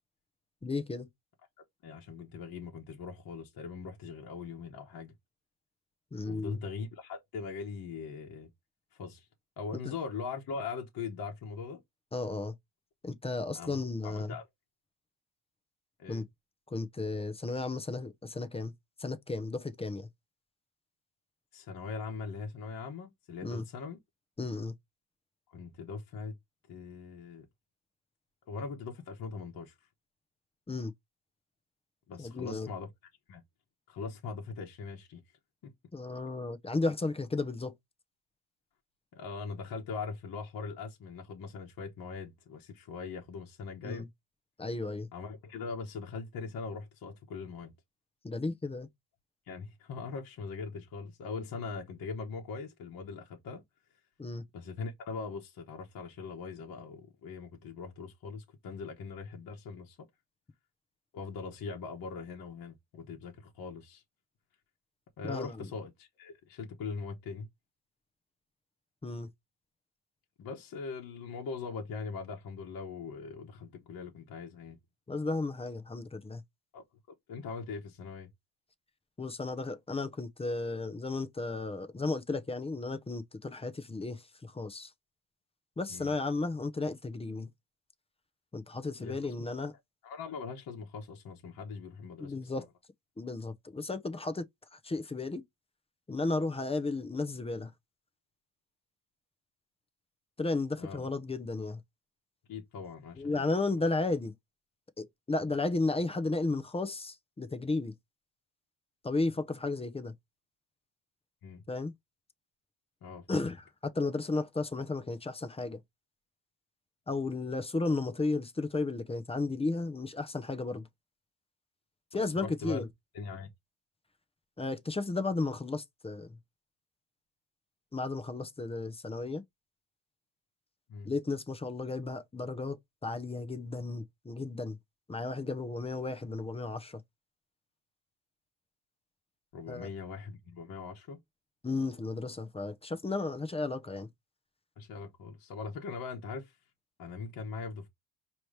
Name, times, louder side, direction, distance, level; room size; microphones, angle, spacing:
voice 1, 0.6-1.1 6.1-6.6 9.8-9.9 12.1-12.5 13.0-14.4 16.1-16.3 16.7-18.7 19.0-20.1 23.4-23.7 24.4-24.7 30.7-30.9 32.2-32.7 35.9-37.7 43.8-44.1 44.6-45.1 48.2-48.9 54.2-54.4 65.3-65.7 69.0-69.3 75.1-76.4 79.2-84.9 85.8-87.5 88.5-89.7 92.2-92.7 93.2-94.5 94.7-95.4 96.1-97.7 100.4-101.8 103.2-104.3 105.0-107.9 109.0-110.1 111.7-111.9 113.3-115.8 117.1-120.9 122.1-122.9 124.6-126.4 127.9-129.4 131.0-134.8 135.1-137.0 139.7-139.9 141.6-144.1, left 3 dB, 15° left, 0.7 m, -34 dB
voice 2, 1.8-5.1 6.3-8.5 8.9-9.3 9.6-11.8 13.5-14.4 16.0-16.2 21.5-24.0 25.5-26.4 26.7-27.5 28.5-29.7 32.1-32.9 33.3-33.4 33.9-35.2 35.6-35.7 39.1-44.0 45.1-47.7 49.5-53.6 54.5-60.1 61.1-64.0 65.2-67.5 70.4-74.8 76.7-76.8 77.3-78.3 85.9-86.1 89.0-89.3 90.0-92.4 100.8-101.1 102.5-103.6 111.4-111.6 113.0-113.5 122.3-122.8 123.1-123.5 130.9-131.1 139.5-141.2 144.8-146.5 147.0-147.9, left 5 dB, 55° left, 1.3 m, -41 dB
4.9 x 3.1 x 3.2 m
cardioid pair, 90°, 40 cm